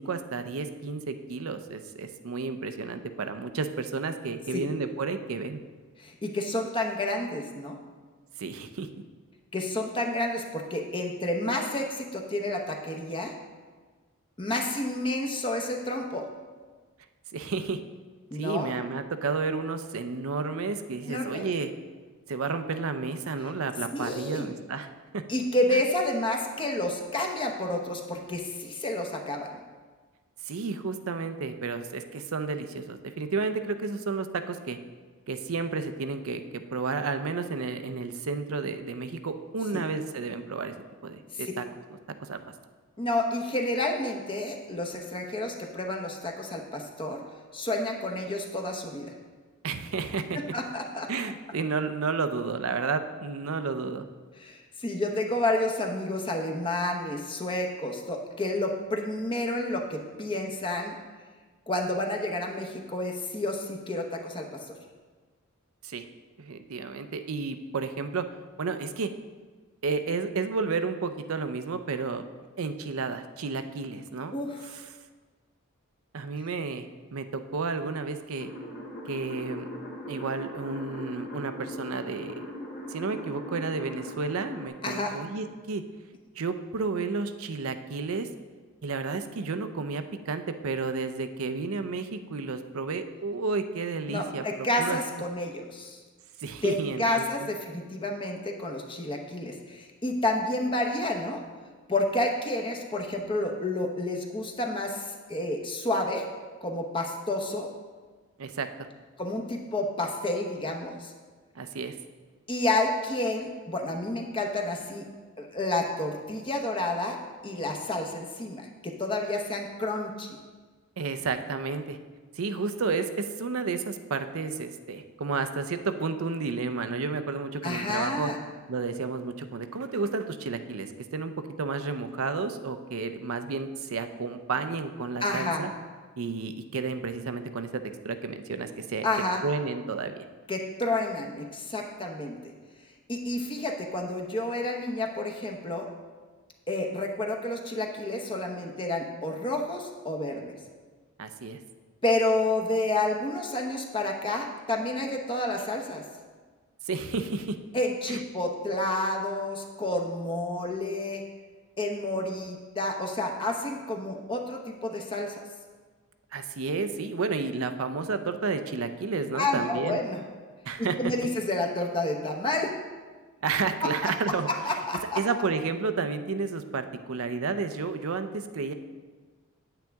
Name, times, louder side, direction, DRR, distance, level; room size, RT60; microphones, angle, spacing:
voice 1, 0.0-5.6 8.4-8.9 17.3-17.8 18.3-21.7 22.3-24.9 25.1-25.2 25.7-25.8 30.4-34.8 35.3-36.4 36.7-40.7 41.0-41.6 42.2-42.4 49.6-50.4 51.1-54.0 65.8-66.0 66.4-68.2 68.6-69.1 69.8-72.2 72.6-74.3 74.6-74.8 76.1-78.5 79.1-79.7 80.1-82.5 82.9-85.8 86.4-88.3 88.8-95.0 96.4-97.3 108.4-108.7 111.5-111.9 121.0-122.0 122.3-128.3 128.7-131.3 131.6-135.7 136.2-139.1 139.4-140.2 151.2-151.6 156.9-157.6 158.1-158.2 166.3-170.0 170.6-171.0 173.4-174.5 175.2-178.7, right 4 dB, 80° right, 10 dB, 0.6 m, -31 dB
voice 2, 6.0-7.8 9.5-13.3 14.4-16.3 18.3-18.7 21.1-21.4 23.9-24.5 25.3-29.5 39.7-39.8 43.0-47.2 47.5-49.1 50.5-51.1 54.4-60.9 61.7-64.6 74.3-74.7 84.8-85.1 94.1-96.0 96.6-101.4 101.9-106.3 106.6-107.7 109.2-111.1 112.5-115.0 115.4-120.4 127.6-128.4 135.2-135.6 139.0-139.4 140.5-142.4 143.1-145.9 146.7-150.5 152.0-156.0 157.7-161.2 161.8-165.4 169.3-170.2 170.8-172.7 173.8-174.1 174.5-175.2, left 1 dB, 25° left, 3 dB, 0.9 m, -30 dB
sound 1, 78.4-84.7, left 1 dB, 60° left, 2.1 m, -39 dB
9.0 x 8.8 x 3.5 m, 1.4 s
head